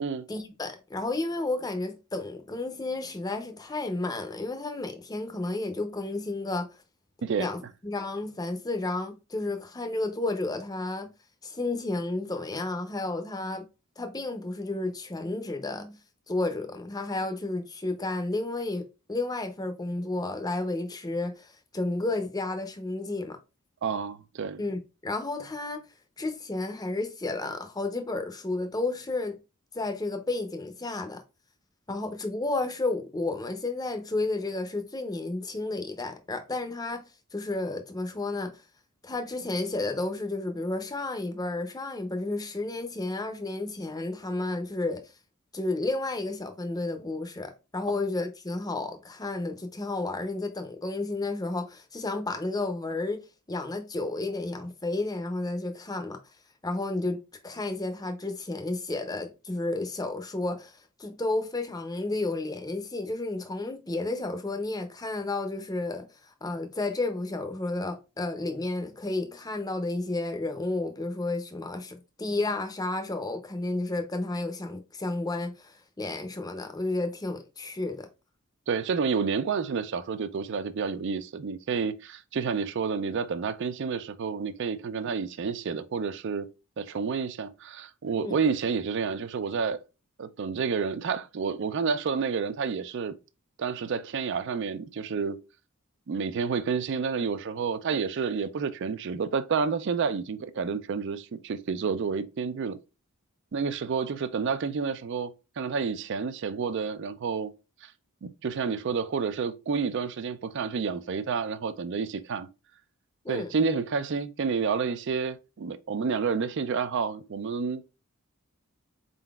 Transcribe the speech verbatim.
嗯第一本，然后因为我感觉等更新实在是太慢了，因为它每天可能也就更新个理解。两三章、三四章，就是看这个作者他心情怎么样，还有他他并不是就是全职的作者嘛，他还要就是去干另外一另外一份儿工作来维持整个家的生计嘛。啊，对。嗯，然后他之前还是写了好几本儿书的，都是在这个背景下的。然后只不过是我们现在追的这个是最年轻的一代，然但是他就是怎么说呢？他之前写的都是就是比如说上一辈儿、上一辈儿，就是十年前、二十年前，他们就是就是另外一个小分队的故事，然后我就觉得挺好看的，就挺好玩儿的。你在等更新的时候，就想把那个文儿养的久一点、养肥一点，然后再去看嘛。然后你就看一些他之前写的，就是小说。就都非常的有联系，就是你从别的小说你也看得到，就是呃，在这部小说的呃里面可以看到的一些人物，比如说什么是第一大杀手，肯定就是跟他有相相关联什么的，我就觉得挺有趣的。对，这种有连贯性的小说就读起来就比较有意思。你可以就像你说的，你在等它更新的时候，你可以看看他以前写的，或者是再重温一下。我我嗯以前也是这样，就是我在呃等这个人，他我我刚才说的那个人，他也是当时在天涯上面，就是每天会更新，但是有时候他也是也不是全职的，但当然他现在已经改改成全职去去给做作为编剧了。那个时候就是等他更新的时候，看看他以前写过的，然后就像你说的，或者是故意一段时间不看，去养肥它，然后等着一起看。对，嗯今天很开心跟你聊了一些每我们两个人的兴趣爱好，我们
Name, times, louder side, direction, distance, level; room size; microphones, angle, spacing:
voice 1, 0.3-6.7 7.4-11.1 11.4-13.6 14.0-16.0 16.3-23.4 24.6-25.8 26.2-29.4 29.7-31.2 31.9-37.0 37.3-38.6 39.0-45.0 45.5-53.2 53.5-56.2 56.6-78.1 88.1-88.4 113.2-113.5, left 2 dB, 15° left, 0.6 m, -32 dB
voice 2, 23.8-24.6 78.7-86.5 86.8-89.8 90.2-93.1 93.6-95.4 96.1-102.8 103.5-107.5 107.8-107.9 108.2-112.5 113.3-117.8, right 5 dB, 55° right, 0.4 m, -29 dB
4.2 x 3.9 x 2.3 m
head